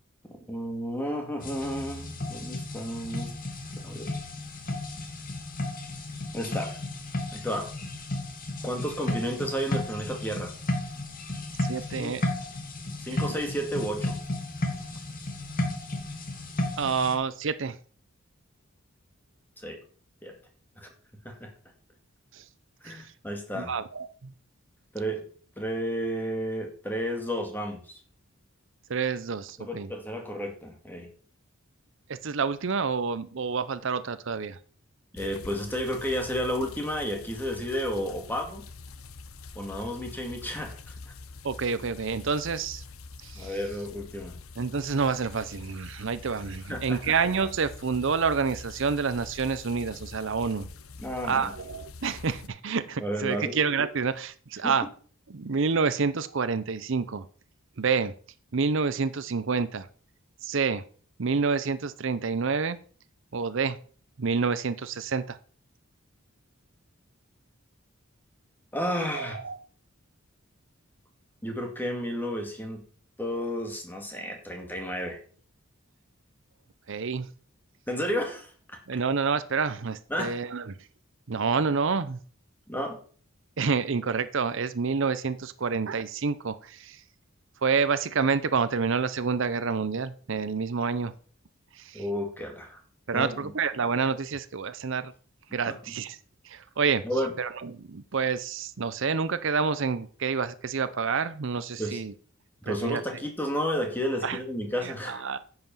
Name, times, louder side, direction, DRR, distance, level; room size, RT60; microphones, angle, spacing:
voice 1, 0.5-3.3 3.8-4.2 6.3-6.8 7.3-7.7 8.6-10.5 11.9-12.1 13.0-14.2 19.6-19.8 20.2-20.4 20.8-20.9 21.2-21.5 22.8-23.7 24.9-25.3 25.6-28.0 29.6-31.1 35.1-38.6 39.5-41.1 43.3-44.3 46.7-47.1 51.0-51.5 53.0-53.5 54.6-54.7 68.7-69.4 71.4-72.8 73.2-75.2 77.9-78.8 80.1-80.4 82.7-83.0 91.9-92.8 93.1-93.5 95.7-95.8 97.0-97.3 101.8-102.0 102.7-105.2, equal, 10° left, 3 dB, 2.2 m, -32 dB
sound 1, 1.4-17.1, left 1 dB, 40° left, 2.0 m, -34 dB
voice 2, 11.6-12.2 13.1-13.2 16.8-17.8 22.3-22.5 22.8-23.1 23.5-24.3 28.9-29.9 32.1-34.6 41.4-42.8 43.2-43.6 44.6-50.7 51.2-54.9 55.3-57.3 57.8-58.1 58.5-59.9 60.4-60.8 61.2-62.8 63.3-63.8 64.2-65.4 69.1-69.6 76.9-77.3 78.9-80.8 81.3-82.2 83.6-87.0 87.6-91.1 91.7-92.0 93.1-95.1 95.5-96.2 96.4-97.0 97.4-102.1 102.6-103.0 104.2-104.4 104.8-105.4, right 5 dB, 60° right, 14 dB, 0.6 m, -28 dB
sound 2, 35.2-52.5, left 3 dB, 80° left, 0.8 m, -45 dB
10.5 x 7.8 x 5.5 m, 0.43 s
head